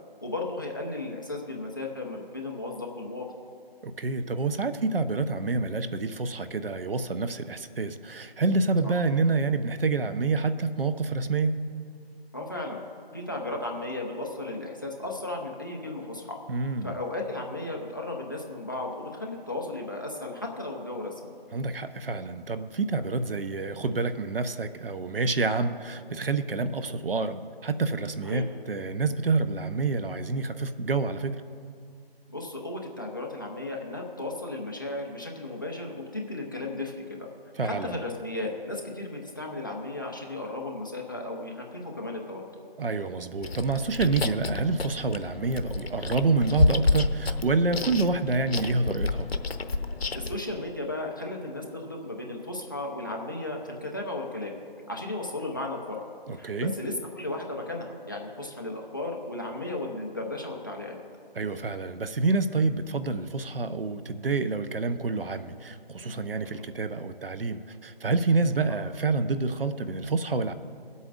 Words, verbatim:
وبرضه هيقلل الإحساس بالمسافة ما بين الموظف والمواطن. أوكي، طب هو ساعات في تعبيرات عامية ما لهاش بديل فُصحى كده يوصّل نفس الإحساس، هل ده سبب بقى آه. إننا يعني بنحتاج العامية حتى في مواقف رسمية؟ آه فعلًا، في تعبيرات عامية بتوصّل الإحساس أسرع من أي كلمة فُصحى، إمم، فأوقات العامية بتقرّب الناس من بعض وبتخلّي التواصل يبقى أسهل حتى لو الجو رسمي. عندك حق فعلًا. طب في تعبيرات زي خُد بالك من نفسك أو ماشي يا عم، بتخلّي الكلام أبسط وأقرب، حتى في صحيح. الرسميات آه، الناس بتهرب من العامية لو عايزين يخففوا الجو على فكرة. بُص، قوة التعبيرات العامية إنها بتوصّل المشاعر بشكل مباشر وبتدّي للكلام دفء كده، حتى في فعلًا. الرسميات ناس كتير بتستعمل العامية عشان يقرّبوا المسافة أو يخففوا كمان التوتر. أيوه مضبوط. طب مع السوشيال ميديا بقى، هل الفُصحى والعامية بقوا يقرّبوا من بعض أكتر والّا كل واحدة يعني ليها طريقتها؟ السوشيال ميديا بقى خلّت الناس تخلط ما بين الفُصحى والعامية في الكتابة والكلام عشان يوصّلوا المعنى بسرعة، بس أوكي. لسه كل واحدة مكانها، يعني الفُصحى للأخبار والعامية للدردشة والتعليقات. أيوه فعلًا، بس في ناس طيب بتفضّل الفُصحى وبتتضايق لو الكلام كُلّه عامي، خصوصًا يعني في الكتابة أو التعليم، فهل في ناس بقى آه. فعلًا ضد الخلط بين الفُصحى والعامية؟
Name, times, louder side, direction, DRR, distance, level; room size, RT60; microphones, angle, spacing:
voice 1, 0.2-3.3 8.8-8.9 12.3-12.8 13.1-16.4 16.8-21.3 28.2-28.5 32.3-37.3 37.6-42.4 50.1-54.5 54.9-61.0 66.4-66.6, left 2 dB, 20° left, -1 dB, 0.7 m, -35 dB
voice 2, 3.8-11.7 16.5-17.0 21.5-31.4 37.6-38.0 42.8-49.3 56.3-56.7 61.3-70.5, right 3 dB, 65° right, 10 dB, 0.8 m, -28 dB
Chewing mastication, 43.4-50.4, left 3 dB, 80° left, 0.8 m, -29 dB
21.5 x 8.2 x 2.5 m, 2.3 s
figure-of-eight pair, 170°, 30 cm